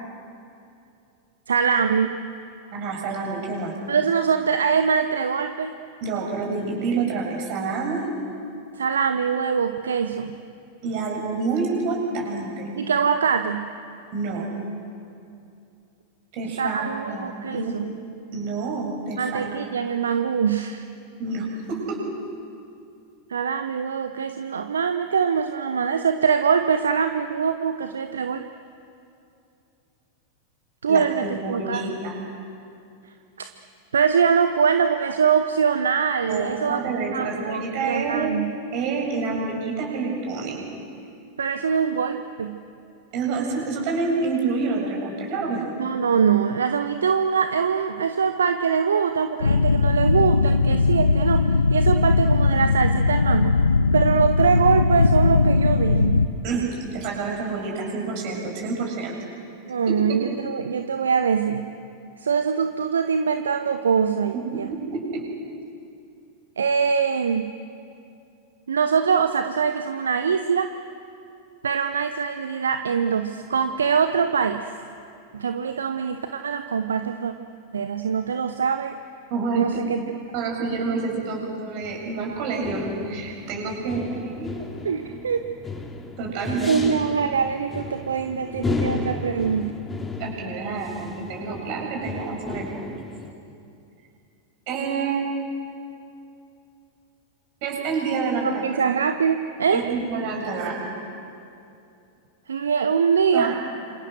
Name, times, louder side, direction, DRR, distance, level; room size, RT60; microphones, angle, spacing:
voice 1, 1.5-2.2 3.9-5.8 8.8-10.4 12.7-13.7 16.6-17.9 19.2-20.8 23.3-28.4 30.8-31.9 33.4-33.5 33.9-38.5 41.4-42.6 45.8-56.3 59.7-61.7 62.2-64.7 66.6-67.5 68.7-70.7 71.6-74.7 75.3-77.3 77.7-79.0 79.5-80.0 84.8-85.4 86.7-89.7 98.4-99.8 102.5-103.5, right 6 dB, 70° right, 8 dB, 1.0 m, -23 dB
voice 2, 2.7-3.7 6.0-8.0 10.8-12.7 14.1-14.5 16.3-17.8 18.3-19.5 21.2-22.0 30.9-32.2 36.3-38.3 38.7-40.6 43.1-45.7 56.4-59.2 59.9-60.4 64.3-65.2 79.3-79.7 80.3-84.7 86.2-86.8 90.2-92.9 94.7-95.4 97.6-98.8 99.7-100.9 103.3-103.6, right 4 dB, 45° right, 0 dB, 7.6 m, -28 dB
sound 1, 49.4-56.3, left 3 dB, 80° left, 0.8 m, -19 dB
sound 2, 81.8-93.3, left 3 dB, 15° left, 2.8 m, -34 dB
28.0 x 27.5 x 6.5 m, 2.6 s
figure-of-eight pair, 90°, 0 cm